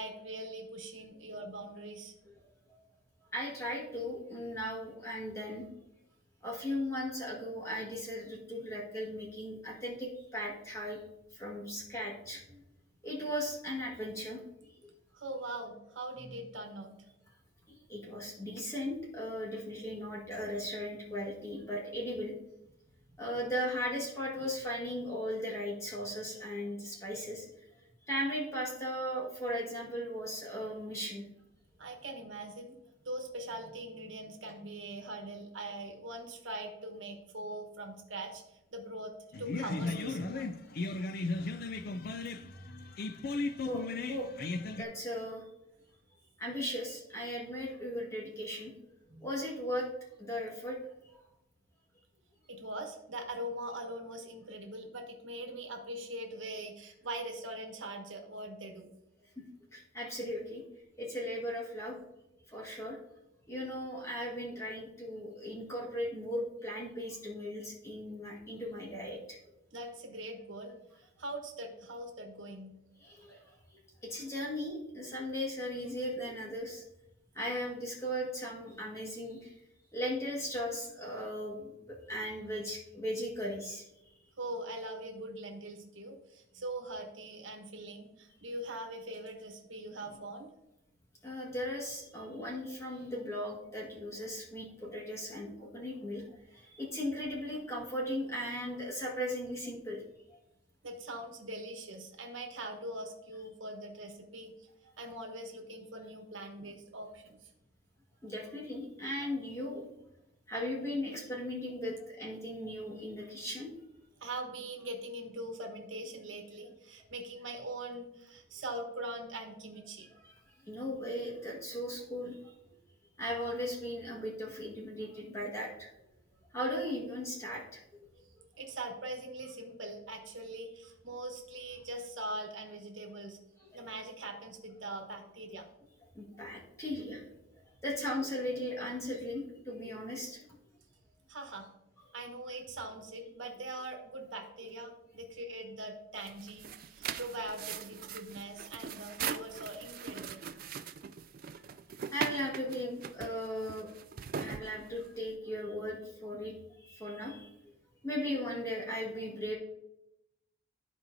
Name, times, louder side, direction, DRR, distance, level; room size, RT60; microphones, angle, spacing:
voice 1, 0.0-2.1 15.2-17.1 31.8-32.8 33.0-40.5 49.1-49.3 52.5-58.9 69.7-72.8 84.4-90.5 100.8-104.7 105.0-107.5 114.2-120.1 128.6-133.4 133.7-135.7 141.3-141.7 142.1-150.5, right 1 dB, 85° right, 3 dB, 1.2 m, -42 dB
voice 2, 3.3-5.7 6.4-11.0 11.3-12.6 13.0-14.9 17.7-22.3 23.2-27.5 28.1-31.2 40.9-41.3 41.8-41.9 43.7-44.3 44.8-45.5 46.4-48.7 49.2-49.9 50.2-50.8 51.0-51.2 59.3-59.4 59.7-60.6 61.0-62.0 62.5-63.0 63.5-69.4 73.0-76.8 77.3-79.6 79.9-84.2 91.2-100.0 108.2-109.9 110.5-113.7 120.2-120.4 120.7-122.5 123.2-125.9 126.5-127.8 128.4-128.5 133.6-133.8 136.2-137.3 137.8-140.4 152.1-153.9 154.4-157.5 158.0-159.6, equal, 15° left, -3 dB, 1.7 m, -37 dB
sound 1, 39.3-44.8, left 3 dB, 50° left, 0.4 m, -36 dB
sound 2, 146.2-155.3, right 7 dB, 45° right, 0.3 m, -41 dB
13.0 x 4.6 x 2.7 m, 0.86 s
head